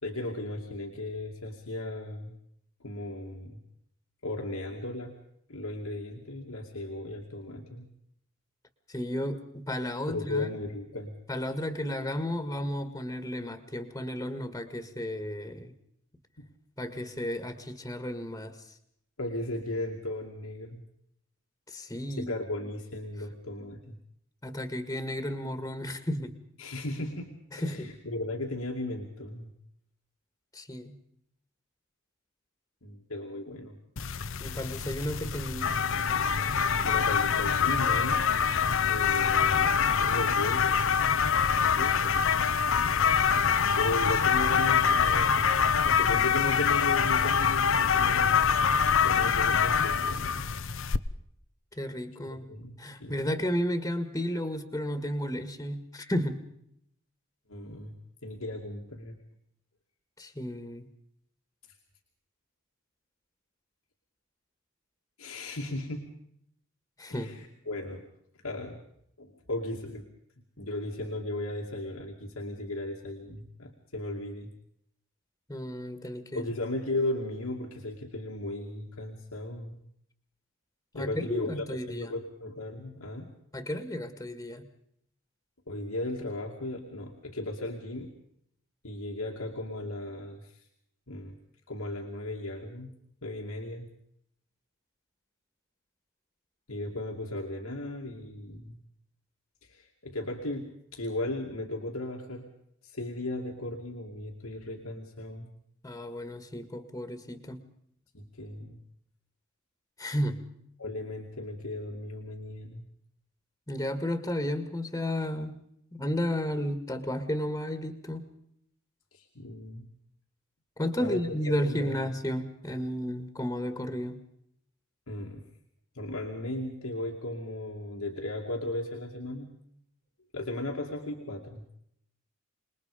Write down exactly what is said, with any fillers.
Es que nunca imaginé que se hacía como horneando la, los ingredientes, la cebolla, el tomate. Si yo, para la Pero quedó otra, muy rica. para la otra que la hagamos, vamos a ponerle más tiempo en el horno para que se, para que se achicharren más. Para que se queden todos negros. Se Sí, carbonicen los tomates. hasta que quede negro el morrón. De verdad que tenía pimentón. Sí. Quedó muy bueno. ¿Y para el desayuno que tenía? Bueno, para el desayuno, eh, huevos revueltos, queso. Pero igual tenía ganas como... Hace tiempo que no como una comida así con huevos revueltos, entonces Qué quedó rico. bueno. Sí. ¿Verdad que a mí me quedan pillows, pero no tengo leche? Mm, tiene que ir a comprar. Sí. Bueno, ah, o quizás yo diciendo que voy a desayunar y quizás ni siquiera desayune, ah, se me olvide. Mm, tenés que O decir. quizás me quede dormido porque sé que estoy muy cansado. Y ¿A qué aparte hora que igual llegaste ando hoy haciendo día? cosas tarde. Ah, ¿A qué hora llegaste hoy día? hoy día del trabajo, ya- no, es que pasé al gym y llegué acá como a las, mm, como a las nueve y algo, nueve y media. Y después me puse a ordenar y... Es que aparte que igual me tocó trabajar seis días de corrido y estoy re cansado. Ah, bueno, sí, pues pobrecito. Así que probablemente me quede dormido mañana. Ya, pero está bien, pues, o sea, anda al tatuaje nomás y listo. Sí. ¿Cuántos Ahora días has ido tendría al como... gimnasio en como de corrido? mm, Normalmente voy como de tres a cuatro veces a la semana. La semana pasada fui cuatro.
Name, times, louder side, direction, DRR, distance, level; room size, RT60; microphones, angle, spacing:
voice 1, 0.0-2.3 2.8-3.6 4.2-5.1 5.5-7.8 10.1-11.1 16.4-16.5 19.2-20.8 22.2-24.0 26.6-29.5 32.8-33.8 36.8-38.2 38.9-41.0 41.5-42.2 43.7-48.5 49.0-50.4 52.3-53.2 57.5-58.0 58.2-59.1 65.2-66.1 67.1-68.1 68.4-68.8 69.2-70.0 70.6-74.5 76.3-79.8 80.9-83.3 85.7-88.1 88.8-90.6 91.1-91.4 91.7-92.9 93.2-93.9 96.7-98.8 99.6-102.4 102.8-105.5 108.1-108.8 110.8-112.8 119.1-119.9 121.0-121.2 121.5-122.0 125.1-125.4 125.9-129.5 130.3-131.6, left 1 dB, 90° left, 0 dB, 2.6 m, -36 dB
voice 2, 8.9-10.5 11.3-15.7 16.8-18.6 21.7-22.3 24.4-26.3 27.5-27.9 30.5-30.9 34.4-35.7 51.8-52.5 52.8-56.4 60.2-60.9 67.0-67.3 75.5-76.5 80.9-82.1 83.5-84.7 105.8-107.6 110.0-110.4 113.7-115.6 115.9-118.3 120.8-124.2, equal, 15° left, 8 dB, 1.8 m, -33 dB
sound 1, 34.0-51.0, left 7 dB, 65° left, 0.9 m, -25 dB
27.5 x 21.0 x 5.1 m, 0.71 s
head